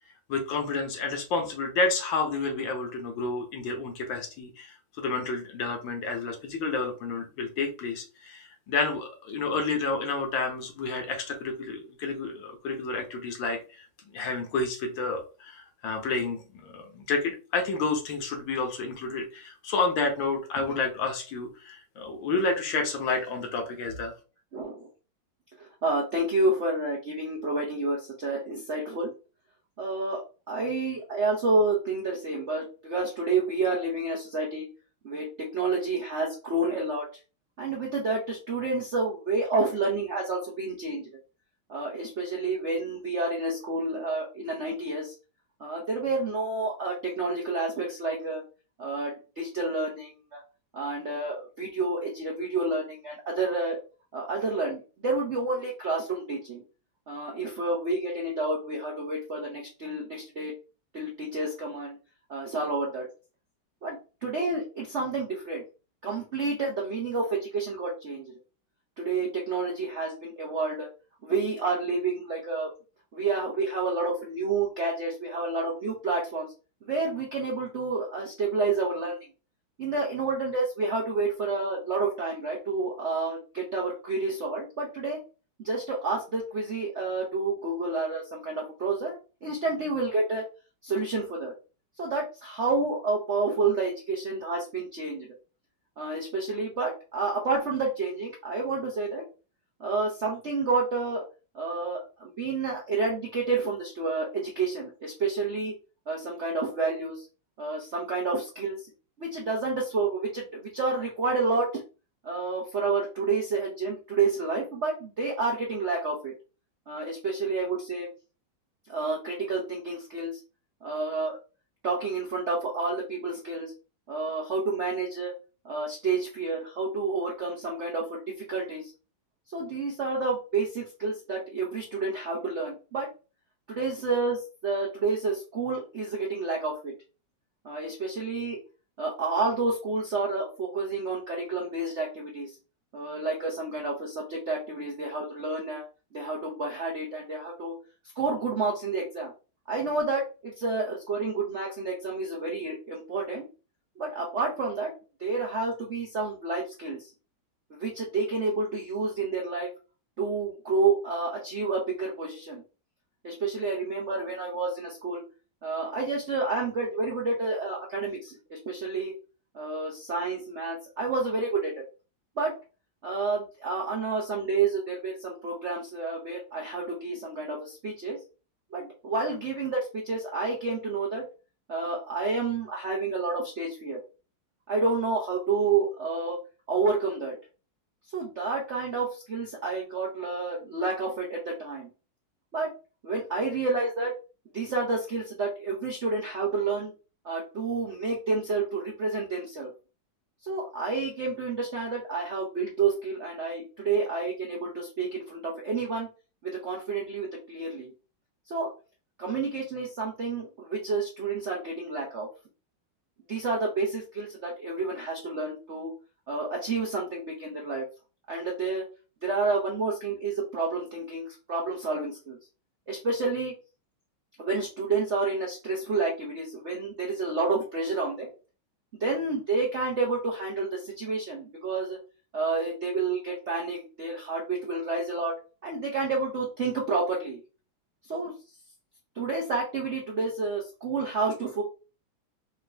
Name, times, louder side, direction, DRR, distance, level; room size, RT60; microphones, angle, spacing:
voice 1, 0.3-4.7 5.0-13.9 14.1-24.1, left 3 dB, 70° left, 4 dB, 1.6 m, -30 dB
voice 2, 24.5-24.9 25.8-29.1 29.8-30.2 30.5-34.7 35.0-35.3 35.5-37.1 37.6-41.1 41.7-45.1 45.6-48.4 48.8-50.4 50.7-53.8 54.1-56.6 57.1-60.5 60.9-61.9 62.3-63.1 63.8-64.0 64.2-65.6 66.0-68.3 69.0-70.9 71.2-72.7 73.1-76.5 76.9-79.2 79.8-85.2 85.6-89.1 89.4-90.4 90.8-91.5 92.0-95.3 96.0-99.2 99.8-101.2 101.5-105.7 106.1-107.3 107.6-108.8 109.2-110.4 110.7-111.7 112.2-116.3 116.9-118.1 118.9-120.3 120.8-121.4 121.8-123.7 124.1-125.3 125.6-128.2 128.5-128.9 129.5-133.1 133.7-136.9 137.6-138.6 139.0-142.5 142.9-145.8 146.1-147.7 148.2-149.3 149.7-153.4 154.0-154.9 155.2-157.1 157.8-159.7 160.2-162.6 163.2-165.2 165.6-169.1 169.5-171.7 172.4-172.5 173.0-178.2 178.7-181.2 181.7-184.0 184.7-186.4 186.7-187.4 188.1-191.9 192.5-192.7 193.0-194.1 194.5-196.9 197.2-199.7 200.4-206.1 206.4-207.9 208.5-208.7 209.2-212.3 213.3-215.9 216.3-217.8 218.3-218.8 219.2-222.4 222.9-223.5 224.4-228.3 229.0-232.0 232.3-235.3 235.6-237.4 238.1-238.3 239.2-241.6, right 3 dB, 65° right, -1 dB, 0.7 m, -29 dB
5.1 x 2.3 x 3.3 m, 0.34 s
omnidirectional pair, 2.2 m